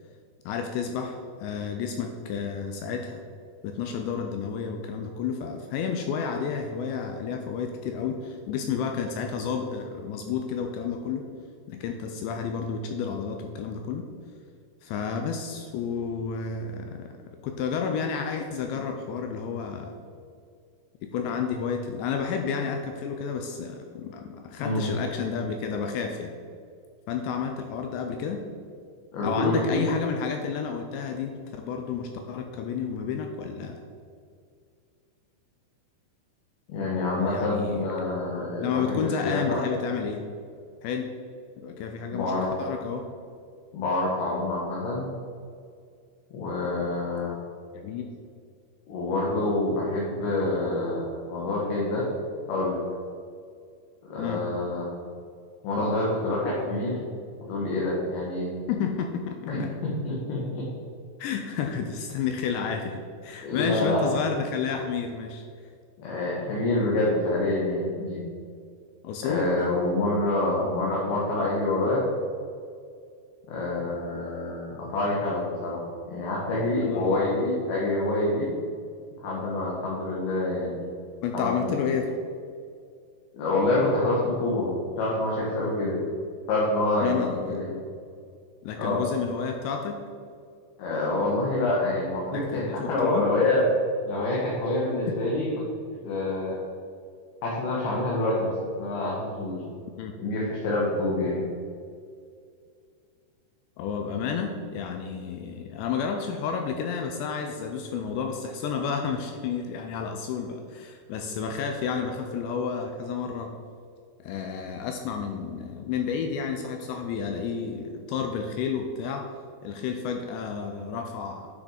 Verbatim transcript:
عارف تسبح، آه، جسمك آه، ساعتها بتنشط الدورة الدموية والكلام ده كله. ف- فهي مش هواية عادية، هواية ليها فوائد كتير قوي. وجسمي بقى كان ساعتها ظابط آه، مظبوط كده والكلام ده كله، انك انت السباحة دي برضو بتشد العضلات والكلام ده كله. فبس وكنت اجرب يعني، عايز اجرب حوار اللي هو يكون عندي هواية. انا بحب يعني اركب خيل وكده، بس ما ما خدتش اه، الاكشن ده قبل كده، بخاف يعني. فانت عملت الحوار ده قبل كده؟ او عندك اي حاجة من الحاجات اللي انا قلتها دي انت برضو مشتركة بيني وما بينك ولا؟ يعني عامة يعني لما بتكون يعني زهقان بتحب السباحة، تعمل ايه؟ حلو، يبقى كده في حاجة بعرف مشتركة اهو. بعرف أعوم عامة، و... جميل. وبرضه بحب آه، موضوع الخيل ده. هقولك، امم آه، وأنا صغير كنت بركب حمير، وتقول لي إيه ده يعني إيه؟ كنت استني خيل عادي. ماشي، وانت لا، صغير نخليها حمير، ماشي. آه، حمير بجد فعليا يعني حمير. اصول. آه، ومرة مرة حمار طلع يجري ورايا، آه، قطع لي حلق بصراحة. يعني قعدت أجري يا وهو نهار يجري، ابيض. أجري وهو يجري، لحد ما الحمد لله يعني وانت عملت له عديت. ايه؟ والله كنت خلاص من طوله، كنت عارف إن هو مش هيحصل له كده، كنت عارف إن هو يا نهار ابيض، يعني. ده كان اه. جزء من الهواية بتاعتك؟ آه، والله لا، يعني المفروض انك يعني حتى لو لو تقتله؟ هي لو هي كانت هواية بالنسبة لي، كنت آه، حاسس إن أنا مش هعملها دلوقتي مثلا، إن أنا أحط مم. الحمير في الشارع بالطوب يعني. هو بأمانة يعني أنا ما جربتش الحوار قبل كده، بس أنا عايز أدوس في الموضوع، بس حصانة بقى مش يعني على أصول بقى. بس بخاف يعني، بخاف اللي هو كذا مرة آه، أسمع من من بعيد يعني، صاحب صاحبي ألاقيه طار بالخيل وبتاع، الخيل فجأة رفع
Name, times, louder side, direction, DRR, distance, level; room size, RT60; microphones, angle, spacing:
voice 1, 0.5-3.2 3.6-11.3 11.7-14.1 14.8-17.1 17.4-19.9 21.0-26.3 27.1-28.4 29.2-33.8 37.2-37.9 38.6-40.2 40.8-41.2 41.6-42.3 42.6-43.1 47.7-48.1 54.2-54.5 58.7-59.7 61.2-65.4 69.0-69.5 76.8-77.1 81.2-82.1 87.0-87.6 88.6-90.0 92.3-93.2 95.1-95.2 100.0-100.1 103.8-113.5 114.2-119.3 119.6-121.5, left 6 dB, 85° left, 4 dB, 2.6 m, -31 dB
voice 2, 29.1-30.0 36.7-39.6 42.1-42.5 43.7-45.1 46.3-47.3 48.9-51.0 51.3-52.0 52.5-52.8 54.0-54.9 55.6-57.0 57.5-58.5 59.5-60.7 63.4-64.2 66.0-68.2 69.2-72.0 73.5-75.8 76.1-78.5 79.2-80.8 81.3-81.8 83.3-86.0 86.5-87.8 88.8-89.0 90.8-93.6 94.1-95.5 96.0-96.5 97.4-99.6 100.2-101.4, left 2 dB, 65° left, -6 dB, 3.0 m, -27 dB
10.0 x 6.2 x 5.0 m, 2.3 s
omnidirectional pair, 5.6 m